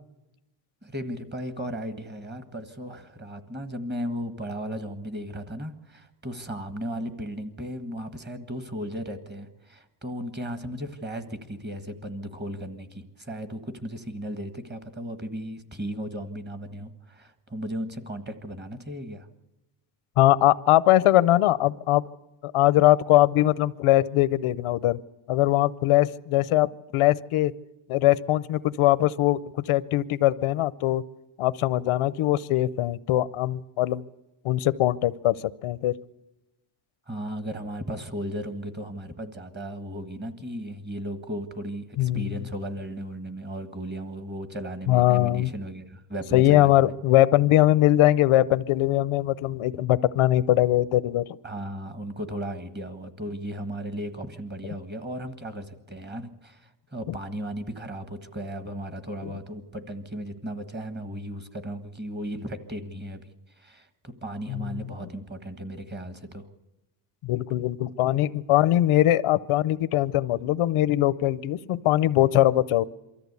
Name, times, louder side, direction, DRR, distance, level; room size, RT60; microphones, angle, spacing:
voice 1, 0.8-19.3 37.1-46.9 51.4-66.5, equal, 20° right, 10 dB, 1.5 m, -36 dB
voice 2, 20.2-22.0 22.4-25.0 25.3-27.5 27.9-31.0 31.4-34.0 34.4-35.3 35.6-35.9 42.0-42.4 44.9-45.5 46.3-51.2 64.5-64.6 67.2-72.8, left 14 dB, 90° left, 18 dB, 0.7 m, -21 dB
23.5 x 14.0 x 8.2 m, 0.98 s
cardioid pair, 125°, 49 cm